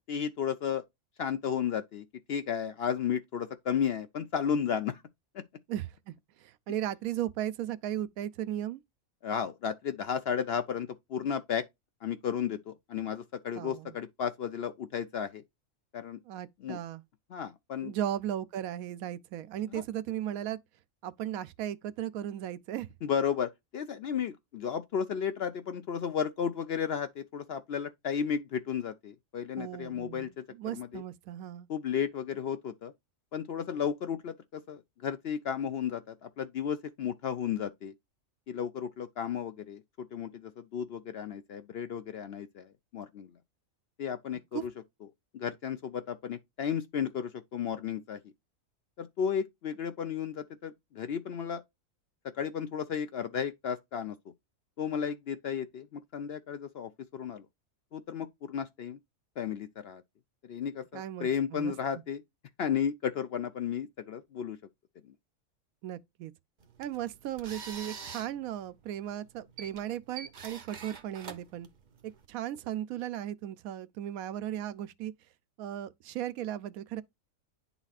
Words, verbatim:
तेही थोडंसं शांत होऊन जाते, की ठीक आहे, आज मीठ थोडंसं कमी आहे, पण चालून जाणार. आणि रात्री झोपायचं, सकाळी उठायचं नियम? हां, रात्री दहा-साडे दहा पर्यंत पूर्ण पॅक आम्ही करून देतो आणि माझं सकाळी रोज वॉव! सकाळी पाच वाजेला उठायचं आहे. कारण मु अच्छा. हां, पण जॉब लवकर आहे, जायचंय आणि ते हां, सुद्धा तुम्ही म्हणालात, आपण नाश्ता एकत्र करून जायचंय. बरोबर. तेच आहे. नाही, मी जॉब थोडंसं लेट राहते, पण थोडंसं वर्कआउट वगैरे राहते. थोडंसं आपल्याला टाईम एक भेटून जाते. पहिले हो, नाहीतर या हो. मोबाईलच्या मस्त, चक्करमध्ये मस्त. हां. खूप लेट वगैरे होत होतं. पण थोडंसं लवकर उठलं तर कसं घरचेही कामं होऊन जातात. आपला दिवस एक मोठा होऊन जाते, की लवकर उठलं कामं वगैरे छोटे-मोठे जसं दूध वगैरे आणायचं आहे, ब्रेड वगैरे आणायचं आहे मॉर्निंगला. ते आपण एक करू खूप शकतो. घरच्यांसोबत आपण एक टाईम स्पेंड करू शकतो मॉर्निंगचाही. तर तो एक वेगळेपण येऊन जाते. तर घरी पण मला सकाळी पण थोडासा एक अर्धा एक तास का नसो, तो मला एक देता येते. मग संध्याकाळी जसं ऑफिसवरून आलो, तो तर मग पूर्णच टाईम फॅमिलीचा राहते. तर याने कसं काय प्रेम मस्त, पण मस्त. राहते आणि कठोरपणा पण मी सगळं बोलू शकतो त्यांना. नक्कीच. काय मस्त म्हणजे तुम्ही एक छान अ, प्रेमाचं प्रेमाने पण आणि कठोरपणेमध्ये पण एक छान संतुलन आहे तुमचं. तुम्ही माझ्याबरोबर ह्या गोष्टी अ, शेअर केल्याबद्दल खरंच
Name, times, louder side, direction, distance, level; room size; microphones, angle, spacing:
voice 1, 0.1-0.8 1.2-5.0 5.3-5.4 9.2-11.7 12.0-15.4 15.9-16.2 16.6-16.8 17.3-17.9 19.7-19.8 23.0-30.4 30.7-31.0 31.7-32.9 33.3-37.9 38.5-43.3 44.0-44.7 45.3-48.2 49.0-51.6 52.3-54.2 54.8-57.5 57.9-59.0 59.4-60.0 60.4-62.2 62.6-64.6, left 8 dB, 65° left, 0.6 m, -33 dB
voice 2, 5.7-6.1 6.4-8.8 13.6-13.9 16.3-17.0 17.8-20.6 21.0-22.9 29.6-31.7 44.5-44.6 60.9-61.7 65.8-66.3 66.8-71.7 72.0-75.1 75.6-77.0, right 11 dB, 80° right, 1.0 m, -36 dB
sound 1, 66.6-72.3, right 5 dB, 40° right, 0.7 m, -46 dB
10.0 x 4.1 x 2.4 m
omnidirectional pair, 1.5 m